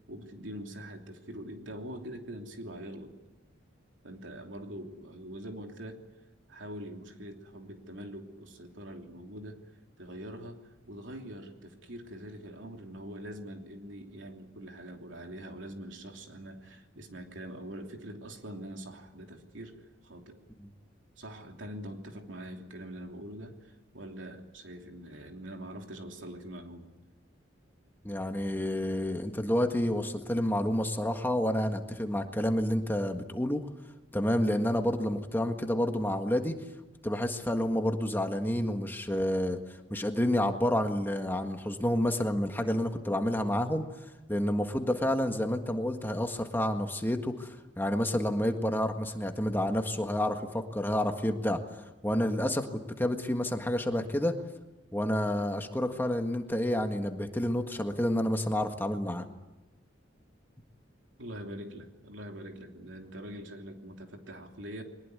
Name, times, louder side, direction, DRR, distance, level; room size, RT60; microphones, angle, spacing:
voice 1, 0.1-3.1 4.0-6.0 6.5-9.6 10.0-20.4 21.2-26.9 61.2-64.8, right 1 dB, 80° right, 3 dB, 3.1 m, -44 dB
voice 2, 28.0-33.7 34.1-36.6 37.0-39.6 39.9-43.9 44.3-51.6 52.0-52.7 53.0-54.4 54.9-59.3, left 1 dB, 10° left, 5 dB, 1.7 m, -29 dB
23.0 x 20.5 x 9.7 m, 1.1 s
head